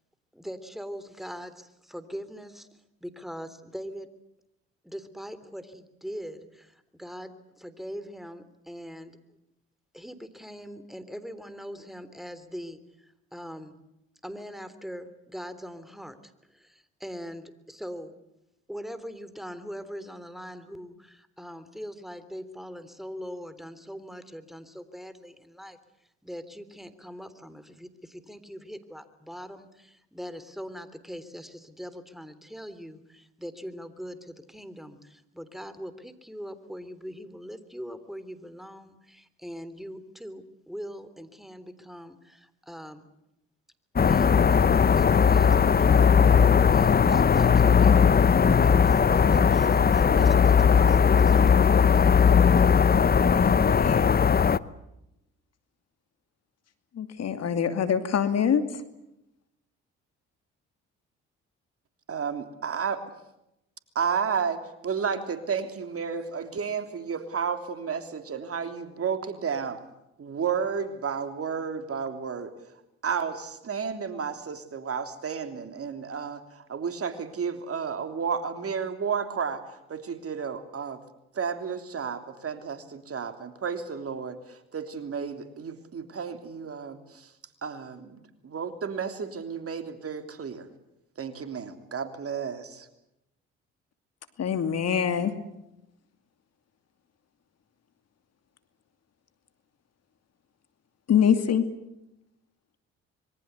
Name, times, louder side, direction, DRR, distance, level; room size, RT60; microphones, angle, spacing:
voice 1, 0.3-4.1 4.8-9.2 9.9-13.8 14.2-18.2 18.7-25.8 26.2-43.0 44.0-46.5 46.7-48.1 48.5-51.7 51.9-52.4, equal, ahead, 13 dB, 3.5 m, -41 dB
sound 1, 44.0-54.6, left 7 dB, 30° left, 0.9 m, -19 dB
voice 2, 53.3-54.3 56.9-58.6 94.4-95.3 101.1-101.6, left 8 dB, 55° left, 9 dB, 2.7 m, -25 dB
voice 3, 62.1-63.0 64.0-69.8 70.2-72.5 73.0-81.0 81.3-87.3 87.6-90.7 91.2-92.9, right 6 dB, 45° right, 8 dB, 3.3 m, -32 dB
26.0 x 23.0 x 8.3 m, 0.86 s
hypercardioid pair, 60°, 31 cm